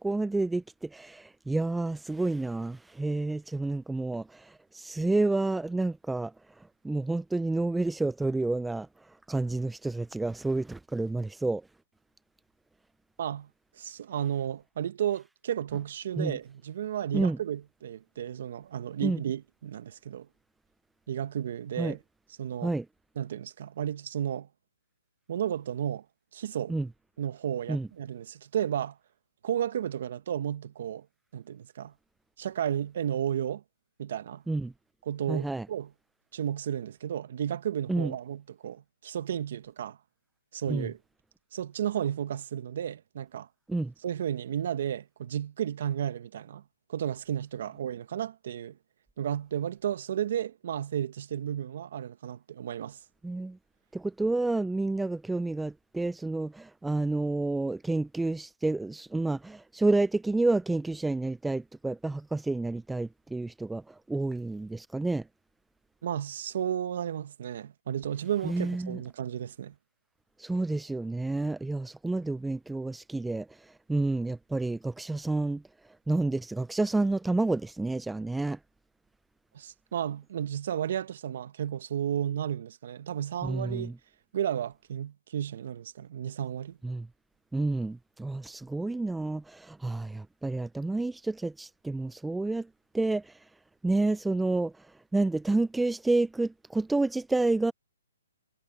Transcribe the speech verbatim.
こまでできて、いやー、すごいな。へえ、じゃあなんかもう、末はなんか、もう本当にノーベル賞を取るような感じの人たちがそういうとこから生まれそまあ、すあの、割と結構特殊う。うん、で、自分は理うん、学部って言って、その、あの、理、うん。理なんですけど、理学部で、はい、その、はい、なんていうんですか、割とその、物事の基礎うん、の方をや、うん、やるんですよ。例えば、工学部とかだともっとこう、なんていうんですか、社会への応用みたいなうん。ことはいはい。を注目するんですけど、理学部のうん、方はもっとこう、基礎研究とか、そうん、ういう、そっちの方にフォーカスするので、なんか、うん。そういうふうにみんなでこうじっくり考えるみたいなことが好きな人が多いのかなっていうのがあって、割とそれでまあ成立している部分はあるのかなって思います。ね、ってことはみんなが興味があってその、あの研究してそまあ将来的には研究者になりたいとかやっぱり博士になりたいっていう人が多いんですかね。まあそうなりますね。割と自分も結構そんねな感じですね。そうですよね。いや、そこまでお勉強が好きで、うん、やっぱり学者さんなんです。学者さんの卵ですね、じゃあね。すまあ、まあ実は割合としてはまあ結構そうなるんですかね。多分うさん割ん、ぐらいは研究者になるんですかね。に、さん割。うん、うん。あ、すごいな。あ、やっぱり頭いい人たちってもうそうやって、ね、その、なんで探求していくこと自体が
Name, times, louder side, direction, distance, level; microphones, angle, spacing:
voice 1, 0.0-8.9 9.3-11.6 16.2-16.4 17.1-17.4 19.0-19.2 21.8-22.0 22.6-22.9 26.7-26.9 27.7-27.9 34.5-34.7 35.3-35.7 37.9-38.1 40.7-40.9 43.7-43.9 53.2-53.6 53.9-65.2 68.4-69.0 70.4-73.6 73.9-75.6 76.1-78.6 83.4-83.9 86.8-87.1 87.5-92.7 92.9-93.4 93.8-94.9 95.1-97.7, right 2 dB, 5° right, 0.3 m, -29 dB
voice 2, 13.2-13.5 13.8-20.3 21.1-22.0 22.4-22.7 23.1-24.5 25.3-26.0 26.3-26.8 27.2-29.0 29.4-31.0 31.3-31.9 32.4-33.6 34.0-34.4 35.0-35.9 36.3-40.0 40.5-41.0 41.5-43.5 44.0-46.6 46.9-48.8 49.2-53.0 66.0-69.7 79.5-83.9 84.3-86.8, right 10 dB, 50° right, 1.3 m, -33 dB
hypercardioid pair, 155°, 0 cm